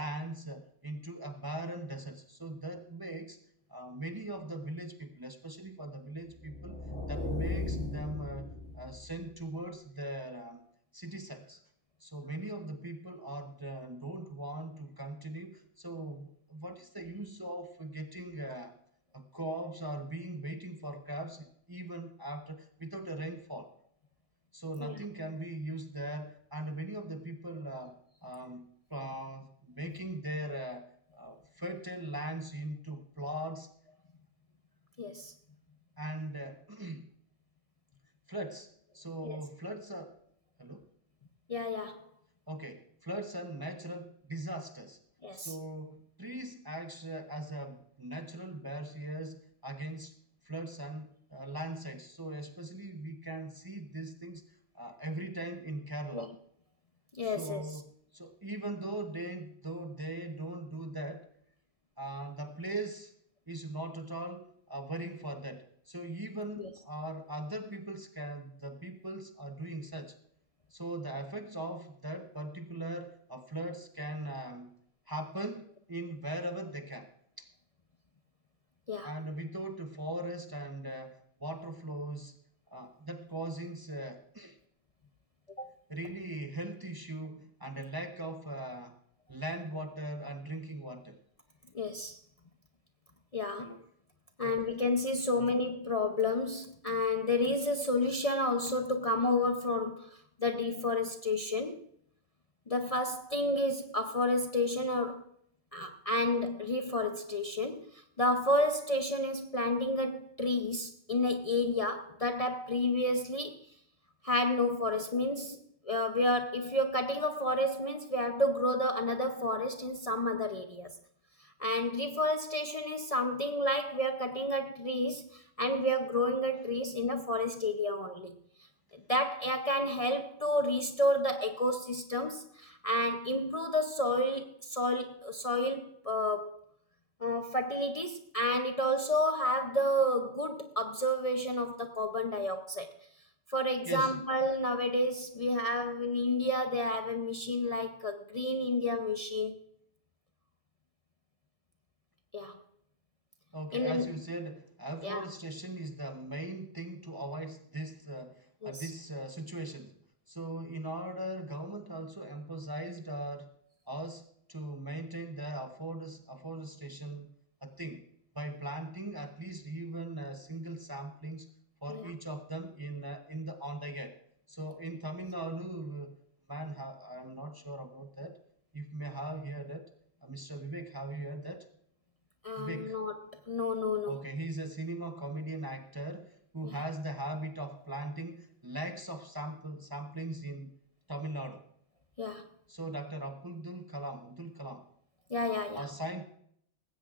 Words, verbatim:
ants uh, into a barren desert. So that makes uh, many of the village people, especially for the village people, that makes them uh, uh, send towards their um, city sites. So many of the people are uh, don't want to continue. So what is the use of getting uh, a crops or being waiting for crops even after without a rainfall? So Yeah. nothing can be used there, and many of the people uh, um, uh, making their uh, uh, fertile lands into plots Yes. and uh, floods. So Yes. floods are hello. Yeah, yeah. Okay, floods are natural disasters. Yes. So trees act uh, as a natural barriers against floods and uh, landslides. So especially we can see these things uh, every time in Kerala. Yes, yes. So, so even though they though they don't do that, uh, the place is not at all uh, worrying for that. So even Yes. our other peoples can the peoples are doing such. So the effects of that particular uh, floods can um, happen in wherever they can, Yeah. and without forest and uh, water flows uh, that causing uh, really health issue and a lack of uh, land water and drinking water. Yes. Yeah. And we can see so many problems, and there is a solution also to come over from the deforestation. The first thing is afforestation or and reforestation. The afforestation is planting a trees in an area that have previously had no forest. Means uh, we are if you are cutting a forest means we have to grow the another forest in some other areas. And reforestation is something like we are cutting a trees and we are growing a trees in a forest area only. That uh, can help to restore the ecosystems and improve the soil soil soil uh, uh, fertilities, and it also have the good observation of the carbon dioxide. For Yes, example, nowadays we have in India they have a machine like a Green India machine. Yeah. okay. As you In said, Yeah. afforestation is the main thing to avoid this uh, uh, Yes. this uh, situation. So, in order, government also emphasized our, us to maintain their afforest, afforestation a thing by planting at least even uh, single samplings for Yeah. each of them in uh, in the on the year. So, in Tamil Nadu, uh, man, ha- I am not sure about that. If may have heard that, uh, mister Vivek, have you heard that? Uh, Vivek. not. No. No. Okay, No. he's a cinema comedian actor who Yeah. has the habit of planting lakhs of sample samplings in Tamil Nadu. Yeah. So doctor Abdul Kalam, Abdul Kalam, Yeah. Yeah. a Yeah. scientist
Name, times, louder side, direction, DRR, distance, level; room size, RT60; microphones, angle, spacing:
voice 1, 0.0-3.4 3.7-6.8 7.1-8.5 8.7-10.6 10.9-11.6 12.0-18.7 19.1-23.7 24.5-30.9 31.2-33.7 36.0-37.1 38.3-40.2 40.6-40.8 42.5-45.0 45.3-50.1 50.4-54.4 54.7-56.3 57.2-61.3 62.0-63.1 63.5-70.1 70.7-74.7 75.1-77.1 77.4-77.5 79.0-82.3 82.7-84.6 85.9-88.9 89.3-91.2 93.6-93.8 94.4-94.9 143.8-144.2 153.5-160.0 160.3-163.5 163.9-167.3 167.6-168.1 168.3-171.5 171.8-174.2 174.5-176.2 176.5-178.4 178.7-179.9 180.2-181.7 182.6-183.0 184.1-190.7 191.1-191.6 192.7-194.8 195.7-196.2, right 1 dB, 20° right, 4 dB, 0.9 m, -40 dB
sound 1, 6.3-9.3, left 2 dB, 70° left, 2.8 m, -37 dB
voice 2, 35.0-35.3 39.2-39.4 41.5-42.0 45.2-45.6 56.1-56.3 57.1-57.6 66.6-66.7 78.9-79.1 85.6-85.7 91.7-92.2 93.3-93.8 94.4-101.9 102.7-105.2 105.7-113.7 114.2-120.9 121.6-128.4 128.9-136.6 137.2-142.9 143.5-149.6 152.3-152.6 153.7-154.1 155.0-155.2 158.6-158.9 171.9-172.1 182.4-184.2 186.6-186.8 192.2-192.5 195.3-195.9, left 1 dB, 35° left, 5 dB, 0.7 m, -31 dB
19.0 x 16.0 x 2.5 m, 0.67 s
omnidirectional pair, 1.2 m